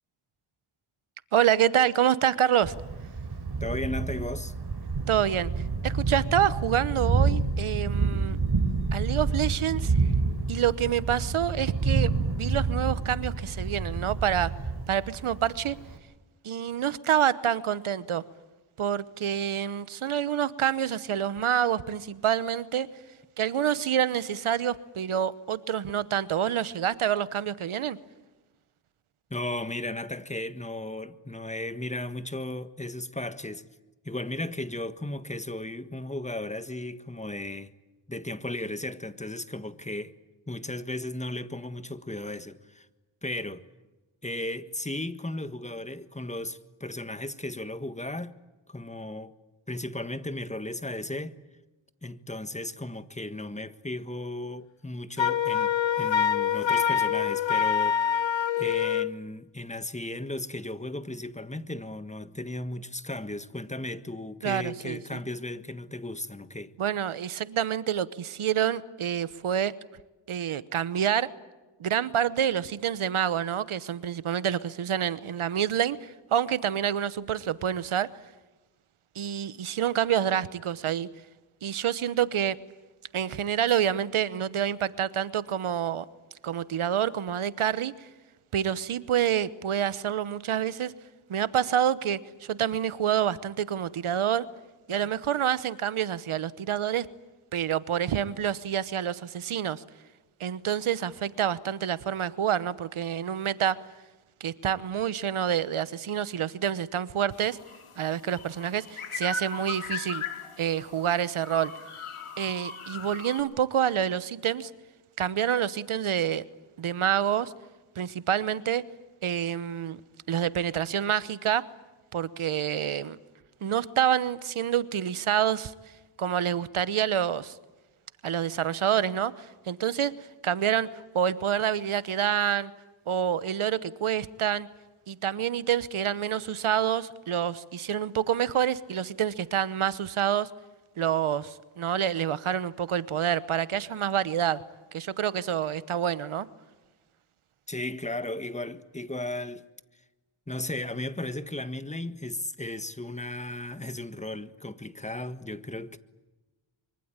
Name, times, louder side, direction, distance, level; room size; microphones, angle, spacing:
voice 1, 1.3-2.7 5.1-5.5 5.8-8.4 8.9-9.9 10.5-14.5 14.9-15.7 16.4-18.2 18.8-22.9 23.4-28.0 64.4-65.2 66.8-69.7 70.3-71.3 71.8-78.1 79.1-81.1 81.6-82.5 83.1-86.0 86.4-88.1 88.5-90.9 91.3-94.5 94.9-97.1 97.5-99.8 100.4-103.8 104.4-107.6 108.0-110.2 110.6-111.7 112.4-114.7 115.2-116.5 116.8-117.5 118.0-118.8 119.2-120.0 120.3-121.7 122.1-123.2 123.6-125.7 126.2-127.6 128.2-132.7 133.1-134.7 135.1-140.5 141.0-144.6 144.9-146.5, right 9 dB, 80° right, 1.1 m, -27 dB
Thunder, 2.6-16.0, right 4 dB, 50° right, 4.3 m, -28 dB
voice 2, 3.6-4.5 29.3-33.7 34.0-37.7 38.1-40.1 40.5-42.9 43.2-43.6 44.2-48.4 48.7-49.3 49.7-51.4 52.0-58.0 58.6-66.7 147.7-149.6 150.5-156.0, left 1 dB, 15° left, 1.5 m, -35 dB
Wind instrument woodwind instrument, 55.2-59.1, left 9 dB, 65° left, 1.0 m, -25 dB
sound 1, 107.3-113.4, left 4 dB, 85° left, 2.6 m, -38 dB
25.0 x 24.0 x 8.8 m
cardioid pair, 55°, 49 cm